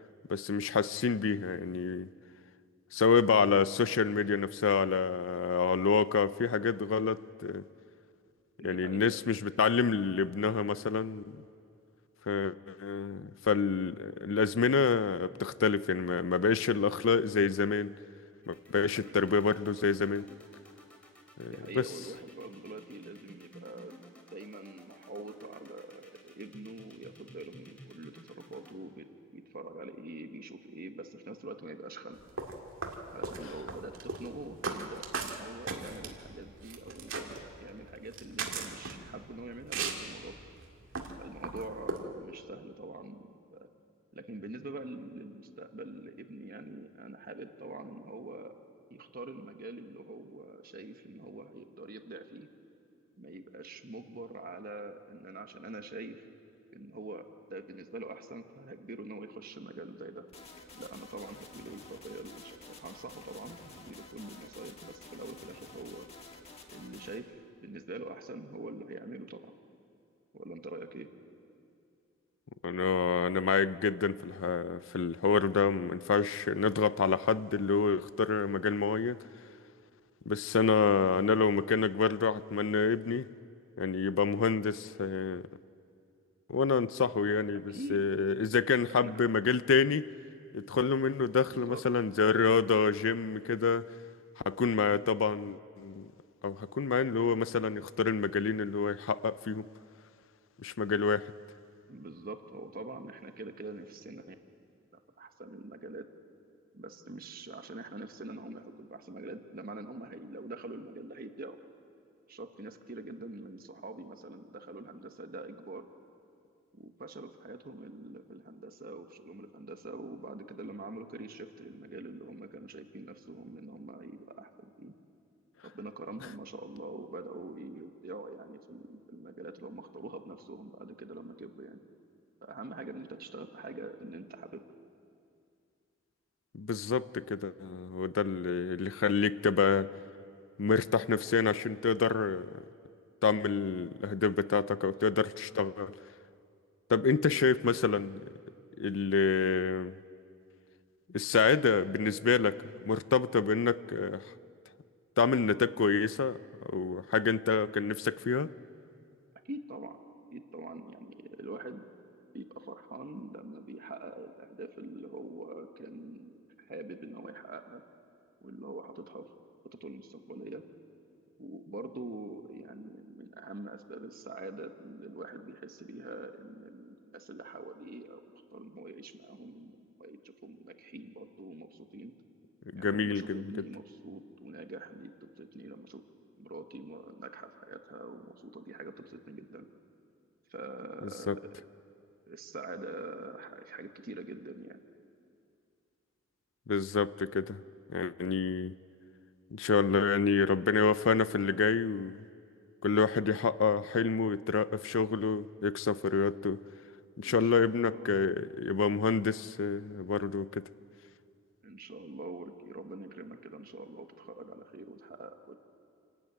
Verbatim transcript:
بس مش حاسين بيها يعني، سواء بقى على السوشيال ميديا نفسها، على على الواقع في حاجات غلط. يعني الناس مش بتعلم لابنها مثلا. ف... فالأزمنة بتختلف يعني، ما ما بقاش الأخلاق زي زمان، ما بقاش التربية برضه زي زمان. دي حقيقة بس والله. الأب دلوقتي لازم يبقى دايما محاوط على ابنه، وياخد باله من كل تصرفاته، بيت- بيتفرج على ايه، بيشوف ايه، بس في نفس الوقت ما يبقاش خانق، علشان لو بدأت تخنقه هيبدأ ان هو يعمل الحاجات دي، او يعمل حاجات اللي انت مش حابب ان هو يعملها. بس الموضوع الموضوع مش سهل طبعا. لكن بالنسبة بقى للمستقبل لابني، يعني أنا حابب طبعا إن هو يختار المجال اللي هو شايف إن هو هيقدر يبدع فيه، ما يبقاش مجبر على إن أنا عشان أنا شايف إن هو ده بالنسبة له أحسن فهجبره إن هو يخش مجال زي ده. لا، أنا طبعا هديله الحرية اللي شايفها، هنصحه طبعا، هديله كل النصايح، بس في الأول وفي الآخر هو اللي شايف بالنسبة له أحسن هو اللي هيعمله طبعا. ولا أنت رأيك إيه؟ أنا أنا معاك جدا في الح... في الحوار ده. ما ينفعش نضغط على حد اللي هو يختار مجال معين. بس أنا أنا لو مكانك برضه أتمنى ابني يعني يبقى مهندس، آه، وأنا أنصحه يعني. بس أكيد آه، إذا كان حب مجال تاني يدخل له منه دخل بالظبط. مثلا زي الرياضة، جيم كده، هكون معاه طبعا. أو هكون معاه اللي هو مثلا يختار المجالين اللي هو يحقق فيهم، مش مجال واحد. بالظبط، هو طبعا احنا كده كده نفسنا ناخد احسن المجالات، بس مش عشان احنا نفسنا ان هم ياخدوا باحسن مجالات، ده معنى ان هم هي لو دخلوا المجال ده هيبدعوا. شاف في ناس كتيره جدا من صحابي مثلا دخلوا الهندسه ده اجبار، وفشلوا في حياتهم ال- في الهندسه وفي شغلهم اللي في الهندسه، وبعد كده لما عملوا كارير شيفت للمجال اللي هم كانوا شايفين نفسهم ان هم يبقى احسن فيه، ربنا كرمهم ما شاء الله وبداوا يبدعوا يعني في في المجالات اللي هم اختاروها بنفسهم بعد كده لما كبروا يعني. اهم حاجه ان انت تشتغل في حاجه ان انت حاببها. بالظبط كده. هو ده اللي اللي يخليك تبقى مرتاح نفسيا عشان تقدر تعمل الأهداف بتاعتك أو تقدر تشتغل. طب أنت شايف مثلا ال- السعادة بالنسبة لك مرتبطة بإنك تعمل نتائج كويسة أو حاجة أنت كان نفسك فيها؟ اكيد طبعا، اكيد طبعا، يعني الواحد بيبقى فرحان لما بيحقق الاهداف اللي هو كان حابب ان هو يحققها، واللي هو حاططها في خططه المستقبليه. وبرضه يعني من اهم اسباب السعاده اللي الواحد بيحس بيها ان الناس اللي حواليه او اختار ان هو يعيش معاهم ان هو يشوفهم ناجحين برضه ومبسوطين. يعني لما جميل اشوف جميل ابني جدا. مبسوط وناجح دي بتبسطني، لما اشوف مراتي م- ناجحه في حياتها ومبسوطه دي حاجه بتبسطني جدا. بالظبط. فالسعاده ح- حاجات كتيره جدا يعني. بالظبط كده يعني. إن شاء الله يعني ربنا يوفقنا في اللي جاي، وكل واحد يحقق حلمه ويترقى في شغله يكسب في رياضته. إن شاء ان الله شاء ابنك الله، آه، يبقى مهندس آه، برضه كده. ان شاء الله، وربنا يكرمك كده ان شاء الله وتتخرج على خير وتحقق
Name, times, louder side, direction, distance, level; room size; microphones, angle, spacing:
voice 1, 0.3-2.1 2.9-7.6 8.6-11.4 12.3-17.9 18.5-20.3 21.4-21.8 72.6-79.2 80.3-83.3 83.8-85.5 86.5-90.1 90.5-93.9 94.5-96.1 96.4-99.7 100.6-101.3 136.5-139.9 140.6-142.5 143.2-145.9 146.9-148.2 148.8-149.9 151.1-154.3 155.2-156.4 156.6-158.5 182.7-183.5 191.3-191.4 196.7-197.6 197.9-198.8 199.5-202.2 202.8-206.6 207.2-210.6, left 5 dB, 75° left, 0.5 m, -28 dB
voice 2, 8.6-9.2 18.8-19.2 21.5-24.0 24.3-29.1 29.3-32.2 33.1-40.3 41.2-43.7 44.1-48.6 48.9-52.5 53.2-56.2 56.7-60.3 60.7-66.1 66.7-69.5 70.3-71.1 87.5-88.0 88.4-88.5 88.9-89.2 91.5-91.8 101.9-104.3 105.2-106.0 106.7-111.6 112.3-115.9 116.7-124.9 125.6-131.8 132.4-134.6 145.1-145.3 159.4-160.0 160.3-161.9 162.3-167.8 168.4-169.3 169.8-170.6 171.4-178.2 178.5-182.1 182.7-186.0 186.4-189.7 190.5-191.4 192.3-194.8 207.2-207.6 207.9-208.1 211.6-215.5, right 2 dB, 45° right, 1.2 m, -45 dB
sound 1, 18.4-28.7, equal, 5° left, 2.6 m, -55 dB
sound 2, 32.2-42.0, right 4 dB, 80° right, 2.2 m, -38 dB
sound 3, 60.3-67.2, left 3 dB, 30° left, 1.7 m, -51 dB
27.5 x 12.5 x 9.3 m
head